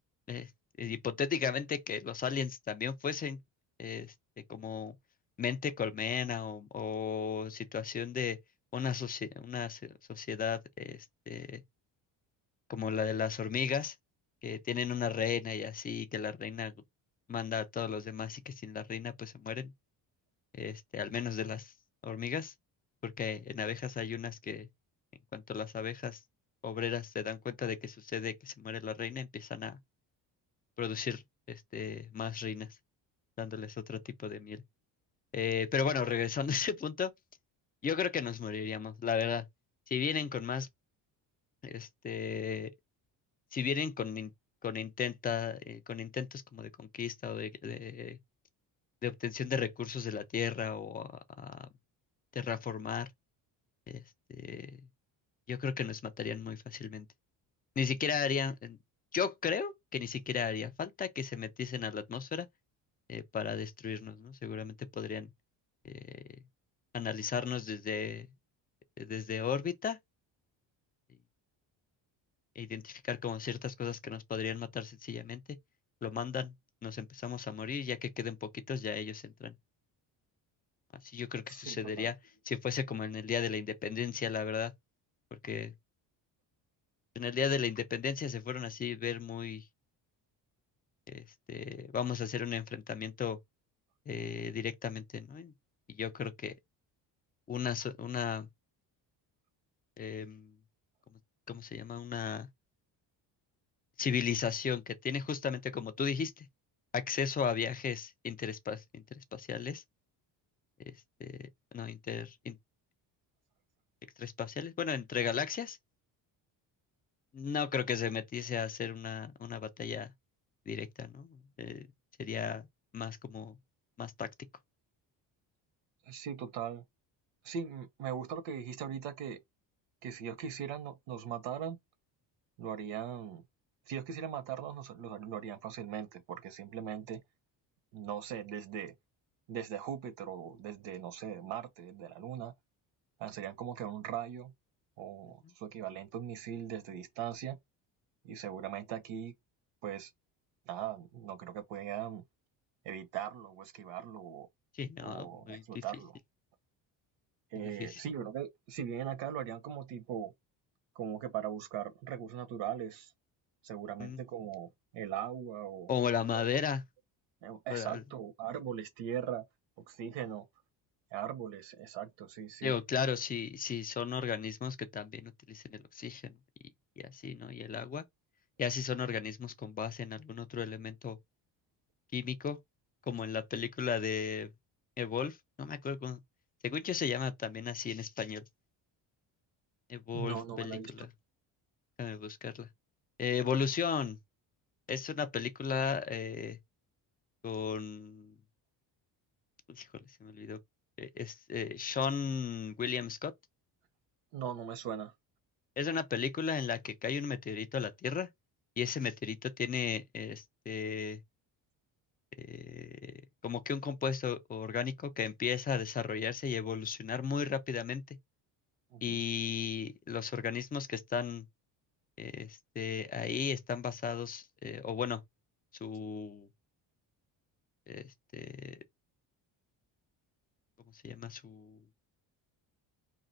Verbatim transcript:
eh, hipotéticamente que los aliens también fuesen este, como mente colmena o, o situación de una, socie- una so- sociedad este, como la de las hormigas, que tienen una reina y así, que la reina manda a todos los demás y que sin la reina pues se mueren, este, al menos de las hormigas, porque en abejas hay unas que en cuanto las abejas obreras se dan cuenta de que sucede que se muere la reina, empiezan a producir este, más reinas, dándoles otro tipo de miel. Eh, pero bueno, regresando a ese punto, yo creo que nos moriríamos, la verdad. Si vienen con más, este, si vienen con, in- con intenta, eh, con intentos como de conquista o de, de, de obtención de recursos de la tierra o a, a terraformar, este, yo creo que nos matarían muy fácilmente. Ni siquiera harían, yo creo que ni siquiera haría falta que se metiesen a la atmósfera eh, para destruirnos, ¿no? Seguramente podrían eh, analizarnos desde, desde órbita y- e identificar como ciertas cosas que nos podrían matar sencillamente. Lo mandan, nos empezamos a morir, ya que queden poquitos, ya ellos entran. Así yo creo que Sí, total. sucedería si fuese como en el día de la independencia, la verdad. Porque en el día de la independencia se fueron así ver muy, este, vamos a hacer un enfrentamiento eh, directamente, ¿no? Y yo creo que una, so- una, em, ¿cómo, cómo se llama? Una civilización que tiene justamente como tú dijiste, acceso a viajes interespa- interespaciales, este, no, inter, in- extraespaciales, bueno, entre galaxias, no creo que se metiese a hacer una, una batalla directa, ¿no? Eh, sería más como, más táctico. Sí, total. Sí, m- me gusta lo que dijiste ahorita que, que si ellos quisieran no- nos mataran, lo harían, si ellos quisieran matarnos, nos- lo, lo harían fácilmente, porque simplemente, no sé, desde, desde Júpiter o desde, no sé, Marte, desde la Luna, lanzarían como que un rayo o su equivalente a un misil desde distancia y seguramente aquí, pues, nada, no creo que puedan evitarlo o esquivarlo o, Sí, no, o muy explotarlo. difícil, muy Eh, difícil. sí, yo creo que si vienen acá lo harían como tipo, como que para buscar recursos naturales, seguramente Mm. como el agua o, O la o- madera, eh, probable. exacto, árboles, tierra, oxígeno, árboles, exacto, sí, sí. Digo, claro, si, si son organismos que también utilicen el oxígeno y, y así, ¿no? Y el agua. Y así son organismos con base en algún otro elemento químico, como en la película de Evolve, no me acuerdo cómo, según yo se llama también así en español, Evolve No, no me la he visto. película, déjame buscarla. Eh, Evolución, es una película eh, con, híjole, se me olvidó, Eh, es eh, Sean William Scott. No, no me suena. Es una película en la que cae un meteorito a la Tierra y ese meteorito tiene este eh, como que un compuesto orgánico que empieza a desarrollarse y evolucionar muy rápidamente. Ujú. Y los organismos que están este, ahí están basados, eh, o bueno, su, este, ¿cómo se llama? Su,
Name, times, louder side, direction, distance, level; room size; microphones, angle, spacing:
voice 1, 0.8-3.4 3.8-4.1 4.5-5.0 5.4-8.4 8.7-11.6 12.7-13.9 14.4-16.7 17.3-19.7 20.5-21.7 22.0-22.5 23.0-24.7 25.3-26.2 26.6-29.8 30.8-31.2 31.5-32.7 33.4-34.6 35.3-37.1 37.8-39.5 39.9-40.7 41.6-42.7 43.5-44.3 44.6-48.2 49.0-51.7 52.4-53.1 53.9-54.0 54.3-54.8 55.5-57.1 57.8-58.8 59.1-62.5 63.1-65.3 65.8-66.4 66.9-68.3 69.0-70.0 72.6-75.6 76.0-76.5 76.8-79.6 80.9-82.2 82.4-84.7 85.3-85.7 87.2-89.6 91.1-93.4 94.1-95.5 95.9-96.5 97.5-98.5 100.0-100.5 101.5-102.5 104.0-106.5 106.9-109.8 110.9-112.6 114.2-115.8 117.3-120.1 120.7-121.9 122.2-122.7 122.9-123.6 124.0-124.3 145.4-145.5 154.7-155.8 157.8-158.0 164.0-164.2 165.9-166.8 167.7-168.0 172.6-176.3 177.0-178.1 178.6-181.2 182.1-182.6 183.1-184.5 185.0-186.2 186.6-188.4 189.9-191.1 192.0-192.7 193.2-194.2 194.9-196.6 197.4-198.3 199.7-200.6 201.0-203.3 205.8-208.3 208.8-211.2 212.4-213.1 213.4-218.0 219.0-221.5 222.2-225.2 225.8-226.5 227.9-228.8 230.9-231.8, left 7 dB, 20° left, 0.3 m, -35 dB
voice 2, 81.5-82.1 126.1-126.8 127.4-129.4 130.0-131.8 132.6-133.4 133.9-137.2 137.9-138.9 139.5-142.5 143.2-144.5 145.0-147.6 148.2-149.3 149.8-150.1 150.7-152.2 152.8-154.5 155.0-156.2 157.5-160.3 161.0-163.1 163.6-165.9 166.3-166.4 167.4-169.4 169.9-170.5 171.1-172.7 190.1-190.9 204.3-205.1 218.9-219.2, right 9 dB, 80° right, 0.7 m, -40 dB
2.4 x 2.1 x 3.7 m
cardioid pair, 85°, 46 cm